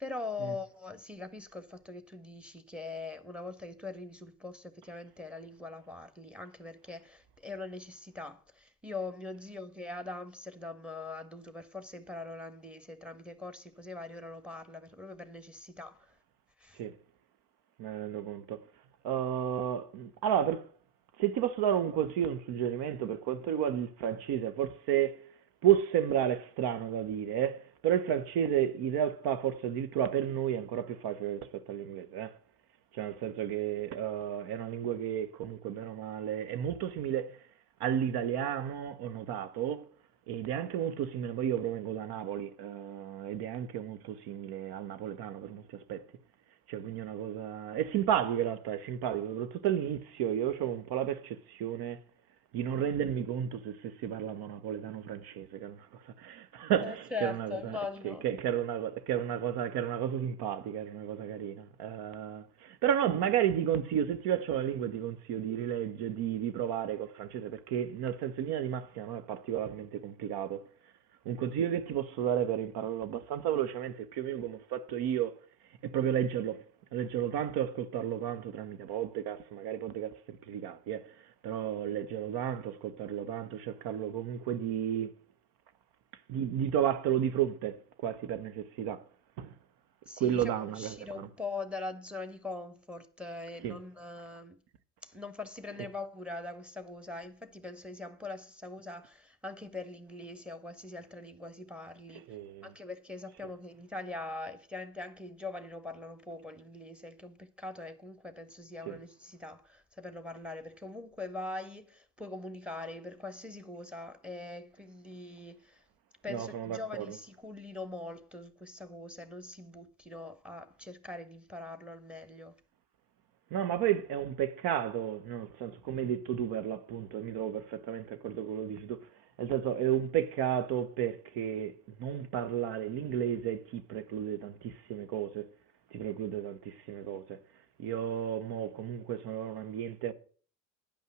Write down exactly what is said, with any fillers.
Eh, Però sì, capisco il fatto che tu dici che una volta che tu arrivi sul posto effettivamente la lingua la parli, anche perché è una necessità. Io ho mio zio che ad Amsterdam eh, ha dovuto per forza imparare olandese tramite corsi e cose varie, ora lo parla per- proprio per necessità. sì, me ne rendo conto. Uh, allora, per- se ti posso dare un consiglio, un suggerimento per quanto riguarda il francese, forse può sembrare strano da dire, eh, però il francese in realtà forse addirittura per noi è ancora più facile rispetto all'inglese, eh. Cioè nel senso che uh, è una lingua che comunque bene o male è molto simile all'italiano, ho notato, ed è anche molto simile, poi io provengo da Napoli, eh, ed è anche molto simile al napoletano per molti aspetti. Cioè, quindi è una cosa... È simpatico in realtà, è simpatico, soprattutto all'inizio io avevo un po' la percezione di non rendermi conto se stessi parlando napoletano francese, che era una cosa, Eh, che era una certo, cosa, che, immagino. che- che era una, co- che era una cosa, che era una cosa simpatica, era una cosa carina. Eh, però no, magari ti consiglio, se ti piacciono le lingue, ti consiglio di rileggere, di, di provare col francese, perché nel senso in linea di massima non è particolarmente complicato. Un consiglio che ti posso dare per impararlo abbastanza velocemente, più o meno come ho fatto io, è proprio leggerlo. Leggerlo tanto e ascoltarlo tanto tramite podcast, magari podcast semplificati, eh. Però leggerlo tanto, ascoltarlo tanto, cercarlo comunque di, di, di trovartelo di fronte, quasi per necessità. Sì, Quello dà diciamo una grande uscire un mano. po' dalla zona di comfort e Sì, non, eh, non farsi sì, prendere paura da questa cosa. Infatti penso che sia un po' la stessa cosa anche per l'inglese o qualsiasi altra lingua si parli, sì, anche perché sì. sappiamo che in Italia effettivamente anche i giovani lo parlano poco l'inglese, il che è un peccato e comunque penso sia una Sì. necessità saperlo parlare, perché ovunque vai puoi comunicare per qualsiasi cosa e quindi No, penso che sono i giovani d'accordo. si cullino molto su questa cosa e non si buttino a cercare di impararlo al meglio. No, ma poi è un peccato, no, nel senso, come hai detto tu per l'appunto, e mi trovo perfettamente d'accordo con quello che dici tu, nel senso è un peccato perché non parlare l'inglese ti preclude tantissime cose, ti preclude tantissime cose. Io mo, comunque sono in un ambiente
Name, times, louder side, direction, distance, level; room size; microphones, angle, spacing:
voice 1, 0.0-16.1 16.6-16.8 56.8-58.3 90.1-94.6 95.0-102.3 102.6-115.8 116.2-122.6, left 3 dB, ahead, 1.6 m, -42 dB
voice 2, 17.8-18.6 19.0-20.7 21.2-32.4 32.9-37.4 37.8-39.9 40.3-46.0 46.7-52.0 52.5-57.8 58.0-70.6 71.2-75.4 75.8-76.6 76.9-81.1 81.4-85.1 86.3-89.0 89.4-89.5 90.2-91.3 93.6-93.8 102.3-102.7 108.9-109.0 116.3-117.2 123.5-129.0 129.4-135.5 135.9-137.4 137.8-140.1, right 10 dB, 60° right, 1.1 m, -32 dB
10.5 x 5.5 x 7.6 m
hypercardioid pair, 65°, 44 cm